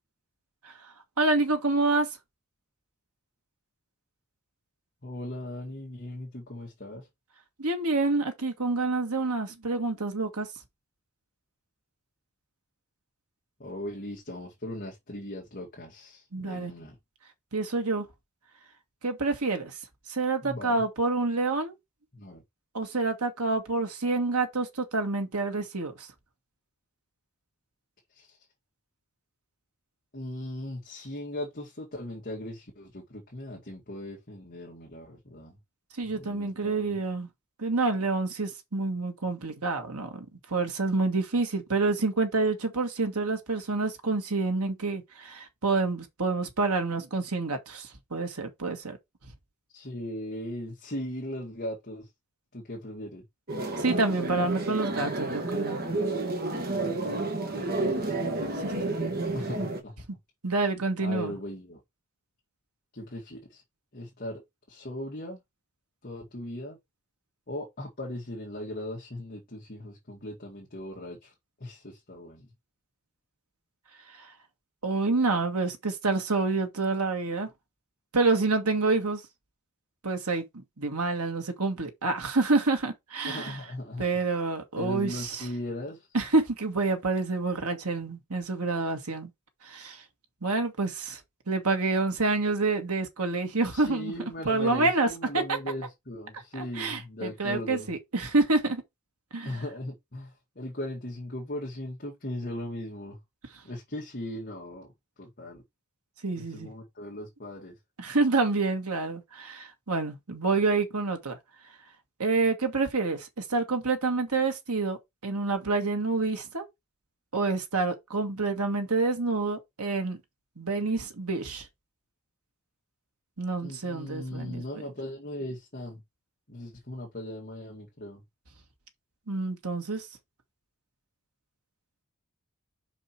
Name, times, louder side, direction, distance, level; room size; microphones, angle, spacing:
voice 1, 1.2-2.1 7.6-10.5 16.3-16.7 17.5-18.1 19.0-19.7 20.1-21.7 22.7-26.1 36.0-37.3 37.6-49.0 53.8-55.8 58.6-58.9 60.4-61.4 74.2-74.3 74.8-77.5 78.1-79.2 80.0-83.6 84.0-85.5 86.1-89.3 89.6-90.0 90.4-91.2 91.5-94.1 94.5-95.1 95.3-95.4 96.6-98.8 99.3-99.6 106.2-106.7 108.0-111.4 112.2-115.0 115.2-116.7 117.3-120.2 120.6-121.7 123.4-124.8 129.3-130.1, right 3 dB, 85° right, 1.8 m, -28 dB
voice 2, 5.0-7.1 13.6-17.0 20.4-20.9 22.1-22.4 28.1-28.4 30.1-35.6 36.0-37.0 49.7-52.1 52.5-53.2 57.5-60.0 61.0-61.8 62.9-63.6 63.9-65.4 66.0-66.8 67.5-71.3 71.6-72.5 83.2-84.1 84.8-86.1 93.7-97.9 99.4-103.2 103.6-104.9 105.2-105.6 106.3-107.8 123.6-126.0 126.5-128.2, left 1 dB, 40° left, 2.0 m, -38 dB
sound 1, 53.5-59.8, right 2 dB, 45° right, 1.8 m, -30 dB
5.6 x 4.9 x 4.5 m
head